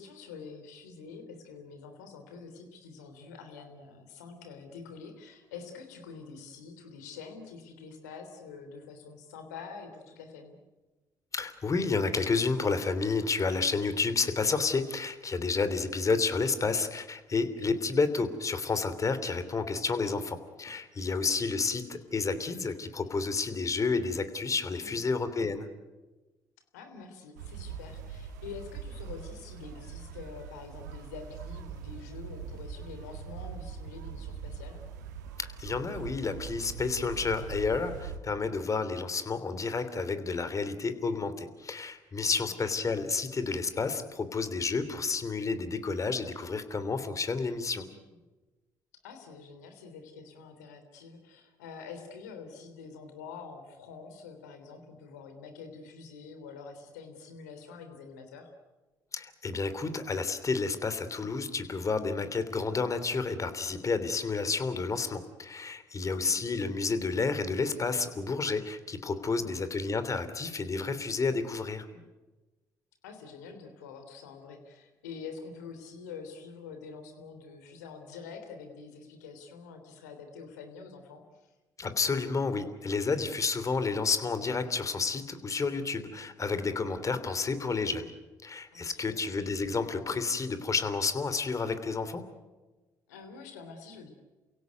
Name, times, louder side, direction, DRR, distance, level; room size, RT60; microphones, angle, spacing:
voice 1, 0.0-10.6 21.0-21.3 26.7-34.8 42.2-42.6 47.9-48.0 49.0-58.5 66.0-66.4 69.3-69.7 71.9-72.0 73.0-81.5 88.7-89.0 93.1-94.1, left 5 dB, 85° left, 6 dB, 3.4 m, -46 dB
voice 2, 11.3-25.7 35.4-47.9 59.1-71.9 81.8-88.1 88.4-92.2, left 4 dB, 35° left, 11 dB, 3.1 m, -30 dB
sound 1, 27.3-38.2, right 7 dB, 90° right, 1.9 m, -42 dB
29.5 x 16.5 x 9.5 m, 1.2 s
hypercardioid pair, 55°, 9 cm